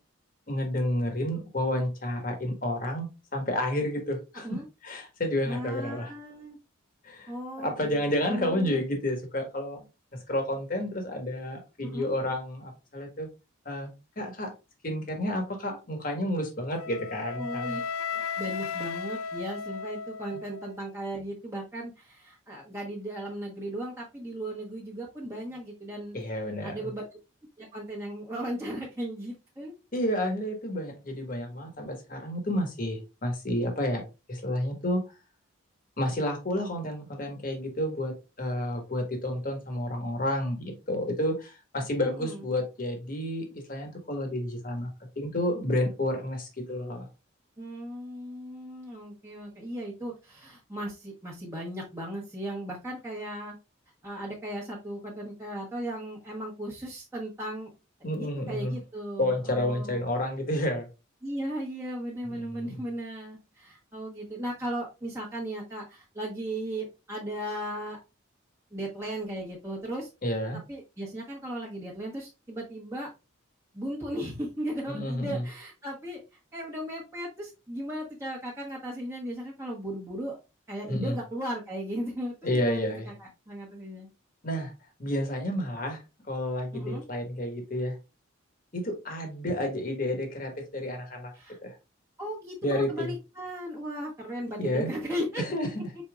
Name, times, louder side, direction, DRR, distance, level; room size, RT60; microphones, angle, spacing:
voice 1, 0.5-4.5 4.8-6.1 7.0-7.3 7.6-9.8 10.1-13.3 13.6-14.5 14.8-17.8 26.1-26.9 29.9-34.0 34.3-35.0 36.0-44.9 45.1-47.1 58.0-58.7 59.2-60.9 62.3-62.8 70.2-70.6 74.9-75.4 80.9-81.2 82.4-83.1 84.4-84.7 85.0-88.0 88.7-91.3 91.6-91.7 92.6-93.1 94.6-94.9 95.4-95.9, left 1 dB, 40° left, 3 dB, 1.4 m, -30 dB
voice 2, 4.3-4.7 5.4-6.6 7.3-8.0 8.3-8.8 11.8-12.1 17.4-17.8 18.1-26.2 26.6-27.0 27.6-29.7 42.2-42.5 47.6-53.5 54.0-57.7 58.2-60.1 61.2-68.0 68.7-70.1 70.7-73.1 73.7-76.2 76.5-80.4 80.7-82.8 83.1-84.1 86.7-87.0 91.3-91.6 92.2-95.4, right 1 dB, 15° right, -4 dB, 1.1 m, -36 dB
Wind instrument woodwind instrument, 16.8-20.8, left 5 dB, 85° left, 0.3 m, -35 dB
5.3 x 4.3 x 2.3 m, 0.27 s
head